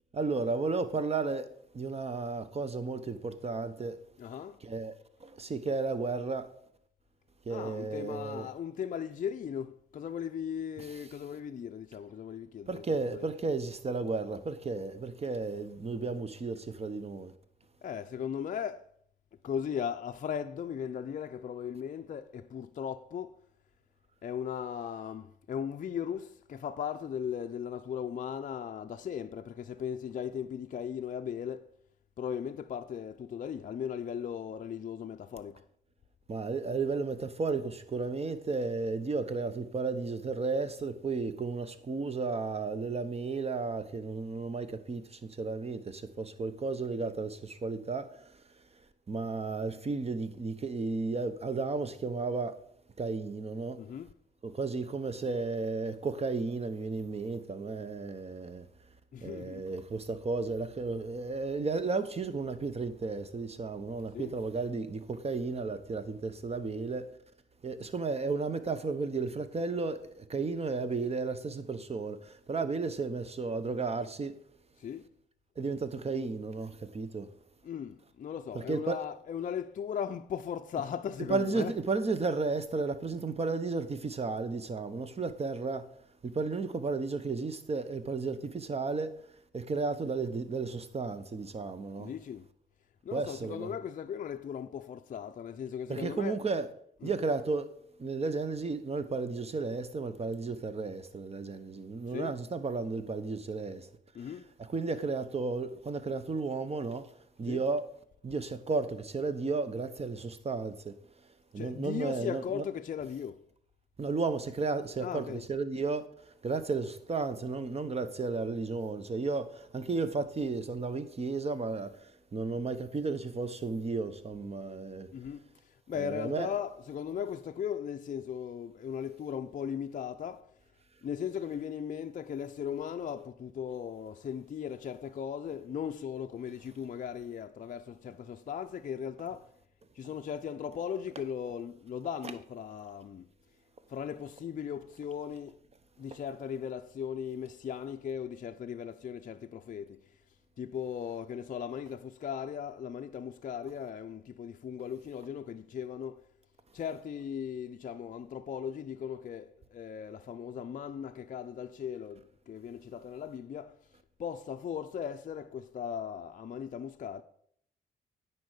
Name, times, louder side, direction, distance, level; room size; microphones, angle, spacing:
voice 1, 0.1-4.0 4.6-4.9 5.2-6.5 7.5-8.5 10.8-11.0 12.7-17.3 36.3-48.4 49.1-52.6 53.0-53.8 54.4-58.6 59.2-67.1 67.6-74.3 75.6-77.3 78.5-79.0 81.3-85.9 86.2-89.1 89.5-92.1 93.1-93.7 95.9-96.7 97.0-97.7 98.0-103.9 104.6-107.1 107.4-107.8 108.2-111.0 111.5-112.6 114.0-116.1 116.4-125.1 126.0-126.5, right 4 dB, 35° right, 0.9 m, -33 dB
voice 2, 4.2-4.6 7.5-13.3 17.8-18.9 19.4-23.4 24.2-31.7 32.2-35.6 53.8-54.1 59.1-59.7 64.1-64.4 74.8-75.1 77.6-81.8 92.0-92.5 93.0-96.4 97.0-97.2 102.1-102.4 104.1-104.5 107.4-107.7 111.6-113.4 115.0-115.5 125.1-125.5 125.9-130.5 131.0-139.5 140.0-143.3 143.9-145.6 146.0-150.0 150.6-156.2 156.7-163.8 164.2-167.2, left 8 dB, 45° left, 0.5 m, -38 dB
9.4 x 4.5 x 6.6 m
cardioid pair, 70°, 18 cm